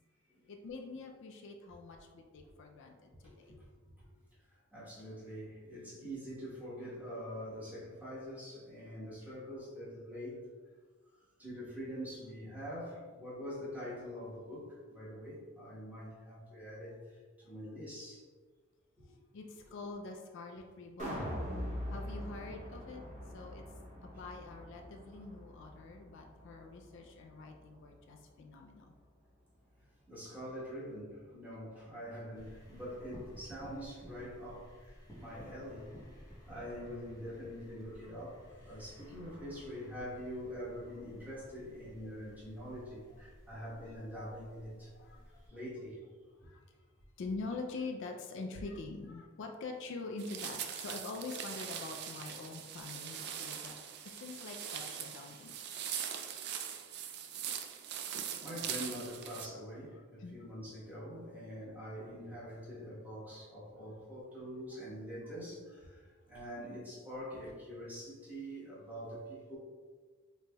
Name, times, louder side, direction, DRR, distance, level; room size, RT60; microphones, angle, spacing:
voice 1, 0.5-3.6 19.1-21.3 21.9-23.0 23.3-23.7 24.0-28.9 42.0-42.2 44.8-45.4 46.4-46.6 47.2-53.8 54.2-55.5 60.2-60.4, left 3 dB, 65° left, 3 dB, 0.3 m, -45 dB
voice 2, 3.2-3.6 4.0-4.1 4.5-10.4 11.4-16.9 17.4-18.3 19.0-19.1 30.1-34.9 35.2-35.9 36.4-44.9 45.5-46.0 58.2-69.6, equal, 10° right, -9 dB, 1.1 m, -45 dB
sound 1, 21.0-27.2 27.6-27.7, equal, 35° right, 0.9 m, -43 dB
sound 2, 32.3-45.5, equal, 15° left, 0.8 m, -55 dB
sound 3, 50.2-59.5, right 8 dB, 55° right, 0.3 m, -42 dB
3.9 x 3.3 x 2.2 m, 1.5 s
head